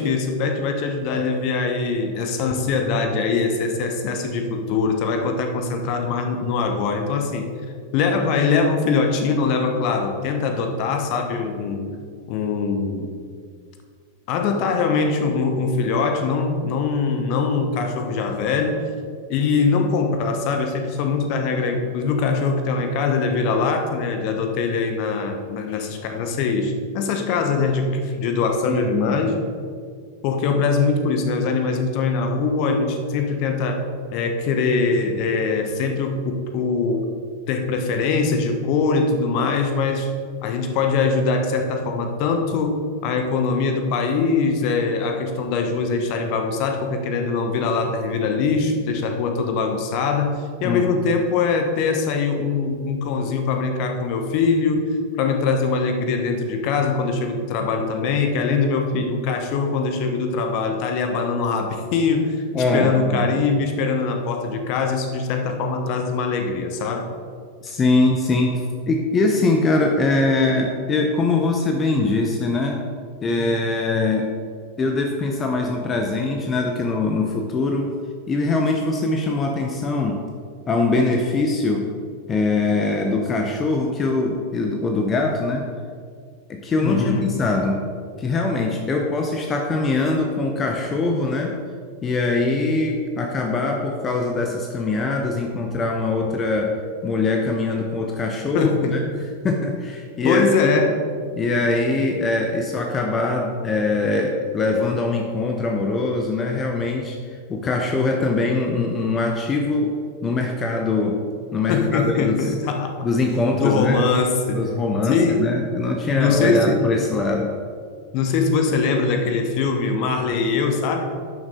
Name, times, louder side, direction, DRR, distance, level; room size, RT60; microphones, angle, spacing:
voice 1, 0.0-7.5 7.9-11.9 12.3-13.1 14.3-18.8 19.3-29.4 30.2-33.8 34.1-37.1 37.5-40.1 40.4-54.8 55.2-67.1 86.8-87.3 98.5-99.0 100.2-101.1 111.7-113.0 113.5-114.6 115.0-115.5 116.1-116.8 118.1-121.0, left 4 dB, 45° left, 4 dB, 1.1 m, -22 dB
voice 2, 28.6-29.3 50.6-50.8 62.5-63.4 67.6-72.8 73.2-74.3 74.8-78.0 78.3-80.2 80.7-81.9 82.3-85.7 86.5-87.8 88.2-91.6 92.0-96.7 97.0-99.1 99.4-100.7 101.3-107.2 107.5-109.9 110.2-111.2 111.5-112.5 113.0-114.0 114.5-117.5, left 3 dB, 20° left, 2 dB, 0.8 m, -22 dB
10.5 x 6.2 x 3.8 m, 2.1 s
figure-of-eight pair, 90°, 0 cm